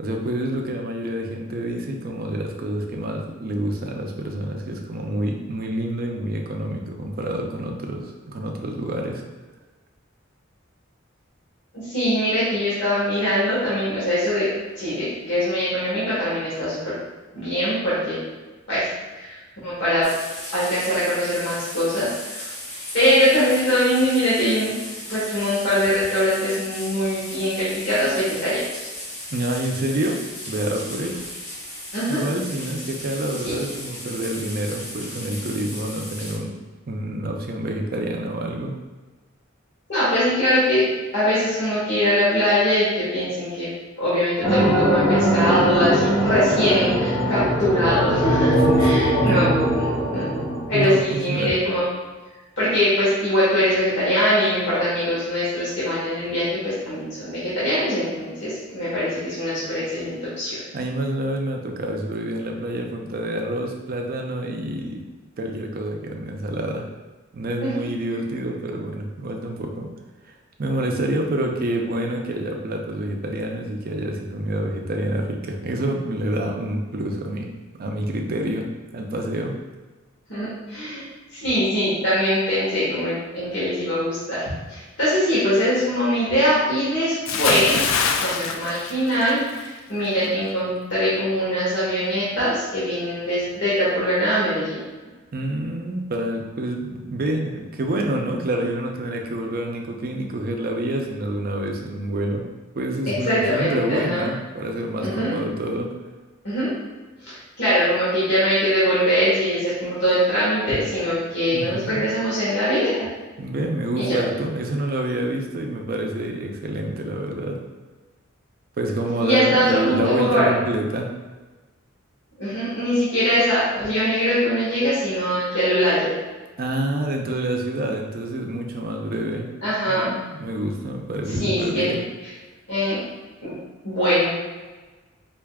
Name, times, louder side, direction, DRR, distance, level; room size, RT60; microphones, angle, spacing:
voice 1, 0.0-9.2 29.3-30.2 30.5-31.3 32.1-36.5 36.9-38.7 48.7-49.5 50.7-51.6 60.7-65.0 65.4-66.9 67.3-69.9 70.6-77.5 77.8-79.6 95.3-102.5 102.7-105.9 111.5-112.1 113.4-117.6 118.8-121.1 126.6-129.5 129.9-132.0, right 1 dB, 50° right, 2 dB, 0.5 m, -27 dB
voice 2, 11.7-14.5 14.7-17.0 17.3-18.2 18.7-20.1 20.5-22.4 22.9-24.7 25.1-28.9 31.9-32.2 33.4-33.6 39.9-40.9 41.1-43.7 44.0-49.5 49.8-50.3 50.7-51.9 52.6-60.6 67.6-67.7 80.3-81.0 81.3-87.8 88.2-94.8 103.1-104.3 105.0-105.4 106.4-106.7 107.2-113.1 113.9-114.2 119.2-120.5 122.4-126.1 129.6-130.1 131.4-131.9 132.7-133.0 133.4-133.5 133.8-134.3, equal, 65° left, -11 dB, 1.3 m, -22 dB
sound 1, 20.0-36.4, left 1 dB, 40° left, 1.0 m, -36 dB
sound 2, 44.4-51.2, right 1 dB, 15° left, 0.5 m, -20 dB
Bathtub (filling or washing) / Splash splatter, 87.3-89.7 90.0-90.3, left 6 dB, 80° left, 0.3 m, -24 dB
4.6 x 2.5 x 2.3 m, 1.2 s
head